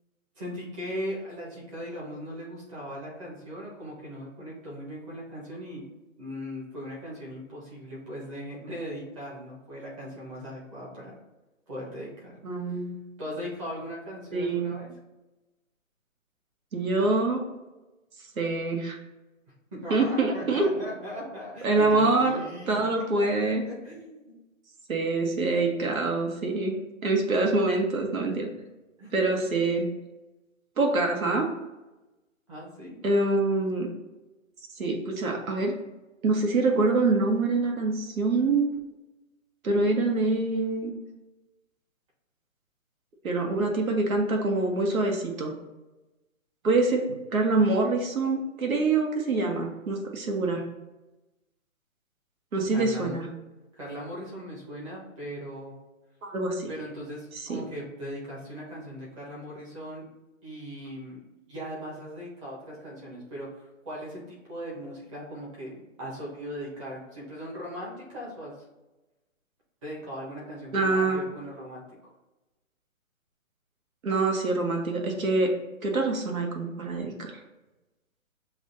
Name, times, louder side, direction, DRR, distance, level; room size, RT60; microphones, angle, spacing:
voice 1, 0.3-5.9 6.2-11.2 11.7-12.3 12.7-12.8 13.2-14.9 19.7-24.3 29.0-29.4 32.5-33.0 52.7-53.2 53.7-55.8 56.7-60.1 60.4-61.2 61.5-68.5 69.8-71.8, equal, 25° right, -5 dB, 1.2 m, -39 dB
voice 2, 12.4-13.0 14.3-14.7 16.7-17.4 18.4-19.0 19.9-20.7 21.6-22.4 22.7-23.6 24.9-28.5 29.1-29.9 30.8-31.5 33.0-33.9 34.8-35.7 36.2-38.7 39.6-40.9 43.2-45.5 46.6-50.6 52.5-53.2 56.2-56.7 57.5-57.6 70.7-71.2 74.0-75.5 75.8-77.4, right 3 dB, 85° right, 2 dB, 1.4 m, -25 dB
7.2 x 2.6 x 2.7 m, 1.1 s
hypercardioid pair, 165°, 41 cm